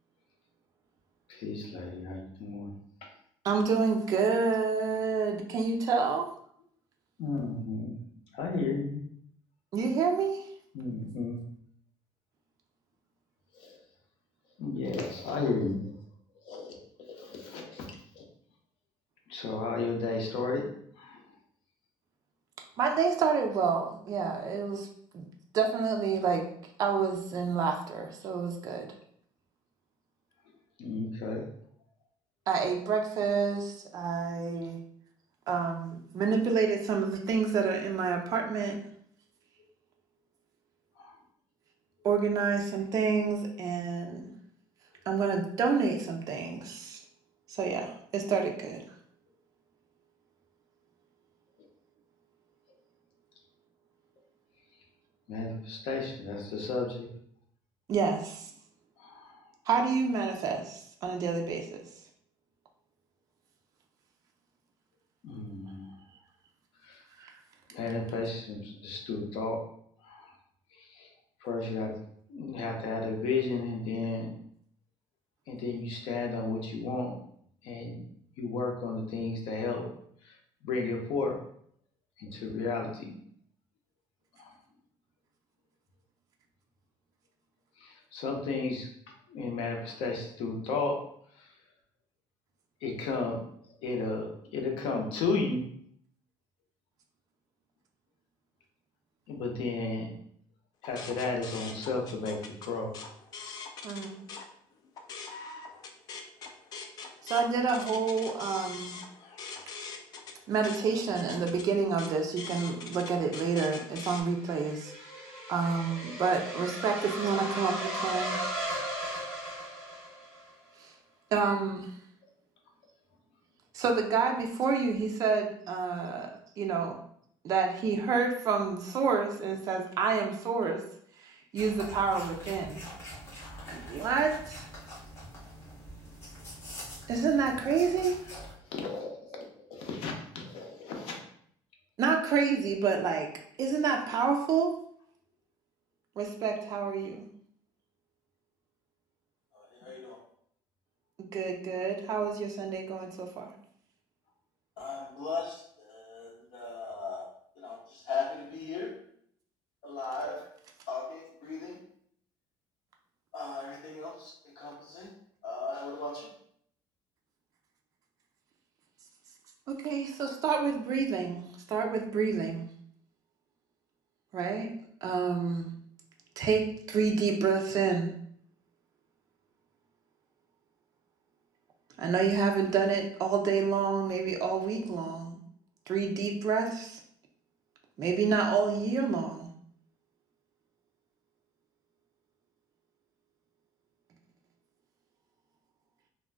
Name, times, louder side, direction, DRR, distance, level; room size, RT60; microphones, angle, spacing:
voice 1, 1.3-2.7 3.0-3.1 7.2-8.0 8.3-9.0 10.7-11.4 13.5-13.8 14.6-15.9 16.4-16.8 17.2-17.9 18.1-18.2 19.3-20.7 21.0-21.2 30.8-31.4 41.0-41.2 55.3-57.1 59.0-59.4 65.2-65.9 66.8-67.0 67.7-69.6 70.0-70.3 70.7-71.1 71.4-71.9 72.3-74.3 75.5-77.2 77.6-78.0 78.4-79.9 80.2-80.4 80.6-81.4 82.2-83.1 84.4-84.5 87.8-88.9 89.3-91.0 91.4-91.5 92.8-93.4 93.8-95.6 99.3-100.1 100.8-103.0 109.2-109.4 133.3-133.8 138.7-139.4 139.7-141.2, left 3 dB, 85° left, 2 dB, 0.6 m, -33 dB
voice 2, 3.4-6.3 9.7-10.4 22.8-24.9 25.1-25.3 25.5-26.5 26.8-28.9 32.5-34.8 35.5-38.8 42.0-44.3 45.1-47.0 47.5-48.8 57.9-58.5 59.7-61.8 67.2-67.3 103.8-104.3 107.2-109.0 110.5-114.9 115.5-118.4 120.8-120.9 121.3-121.9 123.7-127.0 127.4-130.8 131.2-132.9 133.7-134.7 137.1-138.2 142.0-143.3 143.6-144.7 146.2-147.3 151.3-153.5 169.8-172.7 174.3-174.7 175.0-175.7 176.4-178.1 182.0-185.4 185.9-187.0 188.0-189.5, right 5 dB, 40° right, 2 dB, 0.4 m, -29 dB
sound 1, 100.8-104.5 104.8-114.2, left 5 dB, 45° left, 0.3 m, -43 dB
sound 2, 113.8-120.5, right 1 dB, 15° right, 1.0 m, -37 dB
sound 3, 131.6-138.5, equal, 25° left, 0.9 m, -45 dB
voice 3, 149.5-150.2 154.8-157.3 157.6-159.0 159.8-160.5 160.9-161.8 163.3-165.1 165.4-166.3, left 4 dB, 65° left, -3 dB, 1.0 m, -38 dB
2.4 x 2.1 x 3.3 m, 0.65 s
cardioid pair, 155°, 9 cm